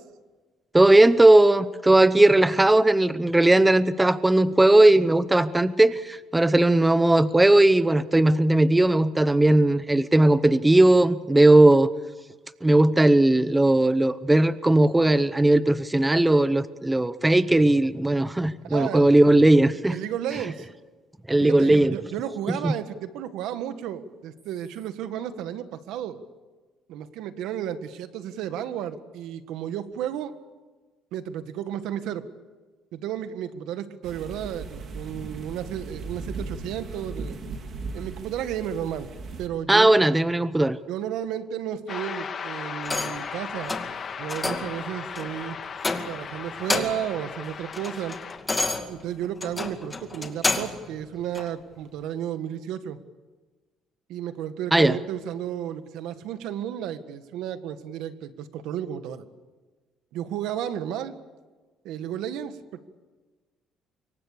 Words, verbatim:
Todo bien, todo, todo aquí relajados. En, en realidad, en delante estaba jugando un juego y me gusta bastante. Ahora salió un nuevo modo de juego y bueno, estoy bastante metido. Me gusta también el tema competitivo. Veo, me gusta el, lo, lo- ver cómo juega el- a nivel profesional los los los faker y bueno, bueno, Ah, juego League of Legends. el League of Legends. El League of Fíjate que yo, Legends. yo lo jugaba, en su tiempo lo jugaba mucho. Este, de hecho, lo estoy jugando hasta el año pasado. Nomás que metieron el anti-chetos ese de Vanguard. Y como yo juego, mira, te platico cómo está mi setup. Yo tengo mi, mi computadora de escritorio, ¿verdad? Un- Una, ce- eh, una siete ochocientos, de- en mi computadora gamer normal. Pero Ah, yo, bueno, tengo una computadora. yo normalmente no estoy en, en mi casa. Yo a veces, a veces estoy trabajando fuera o haciendo otra cosa. Entonces yo lo que hago me conecto con mi laptop, que es una computadora del año dos mil dieciocho. Y me conecto Ah, ya. directamente usando lo que se llama Sunshine Moonlight. Es una conexión directa, entonces controlo mi computadora. Yo jugaba normal, eh, League of Legends,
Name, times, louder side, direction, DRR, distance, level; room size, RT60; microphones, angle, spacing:
voice 1, 0.7-11.9 12.6-20.0 21.3-22.0 22.6-22.7 39.7-40.8 54.7-55.0, right 1 dB, 10° right, 14 dB, 0.8 m, -18 dB
voice 2, 18.7-19.2 19.9-20.7 21.4-26.2 26.9-30.3 31.1-32.2 32.9-37.4 37.9-39.1 39.4-39.9 40.9-43.9 44.2-45.6 46.1-48.2 48.9-53.0 54.1-59.2 60.1-61.2 61.8-62.8, right 10 dB, 80° right, 10 dB, 1.8 m, -33 dB
sound 1, 34.0-39.5, right 3 dB, 50° right, 3.6 m, -37 dB
sound 2, 41.9-48.4, left 6 dB, 40° left, 2.0 m, -36 dB
sound 3, 42.8-43.3 43.7-43.9 44.3-44.7 45.2-45.3 45.8-46.3 46.6-47.1 47.5-50.8 51.3-51.5, left 3 dB, 20° left, 2.4 m, -29 dB
26.0 x 23.5 x 6.8 m, 1.3 s
cardioid pair, 110°, 0 cm